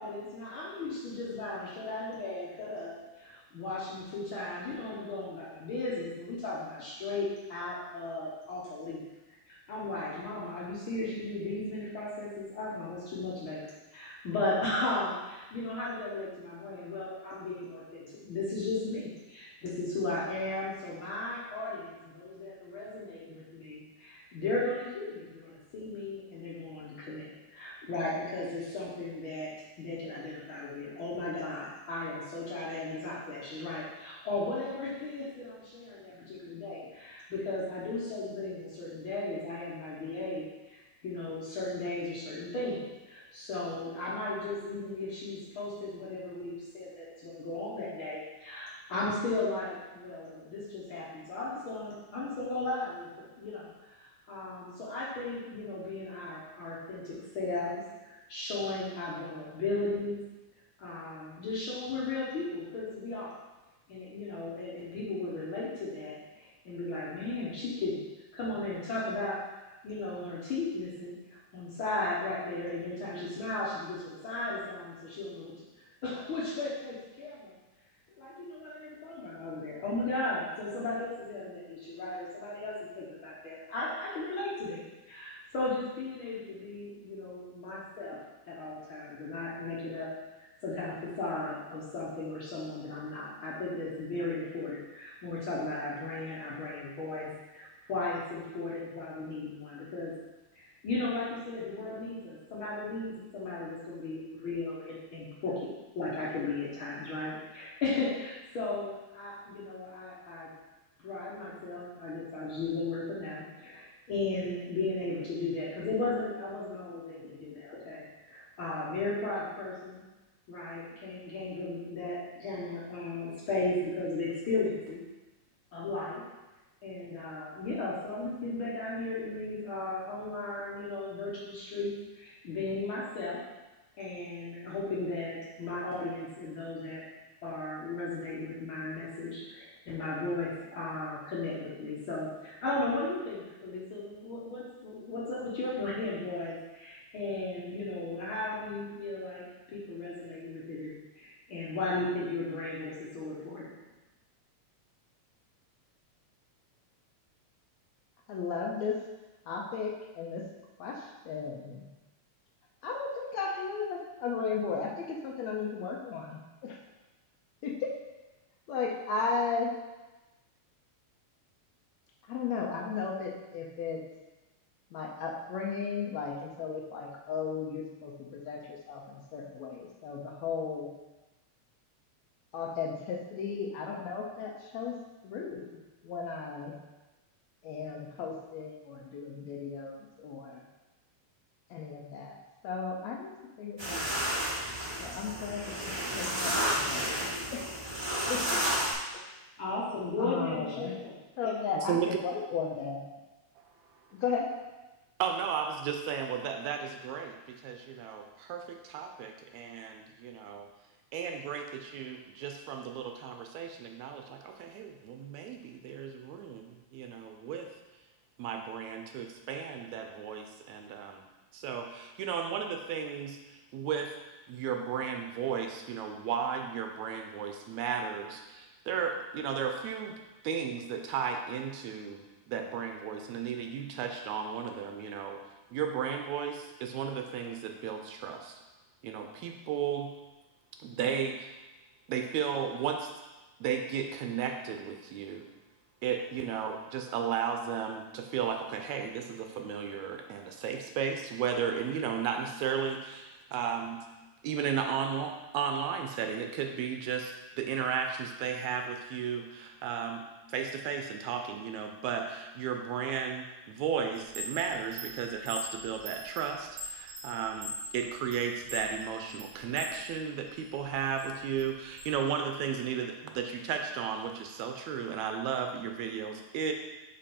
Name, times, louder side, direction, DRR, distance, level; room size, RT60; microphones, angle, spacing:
voice 1, 0.0-9.0 9.5-60.2 60.8-63.3 63.9-68.0 68.3-69.4 69.8-71.2 71.5-77.5 78.2-88.2 88.5-90.1 90.6-100.1 100.5-105.5 105.9-110.5 111.0-120.0 120.5-125.0 125.7-126.2 126.8-133.4 134.0-137.0 137.4-153.7 199.6-201.5, left 2 dB, 60° left, -6 dB, 1.5 m, -36 dB
voice 2, 158.3-159.0 159.5-160.4 160.8-161.0 161.3-161.9 162.8-166.8 167.6-167.7 168.7-169.7 172.3-174.0 174.9-180.9 182.5-185.0 185.2-185.8 186.0-186.8 187.6-190.6 191.7-192.4 192.6-193.3 193.6-194.4 195.0-197.3 197.5-197.6 198.3-198.6 200.2-200.9 201.4-203.0 204.1-204.5, left 5 dB, 75° left, 0 dB, 1.9 m, -35 dB
sound 1, 193.8-198.9, equal, 15° right, 0.9 m, -31 dB
voice 3, 201.7-202.2 205.2-210.7 211.1-217.7 218.4-221.2 221.5-224.2 224.5-230.2 230.4-235.4 235.7-238.5 239.0-240.1 240.8-241.5 242.1-243.1 243.6-245.5 246.0-254.0 254.4-276.7, right 7 dB, 80° right, 5 dB, 1.8 m, -34 dB
Chime, 264.1-270.0 270.4-272.1, equal, 65° right, 1.8 m, -41 dB
5.3 x 5.1 x 4.3 m, 1.1 s
omnidirectional pair, 3.4 m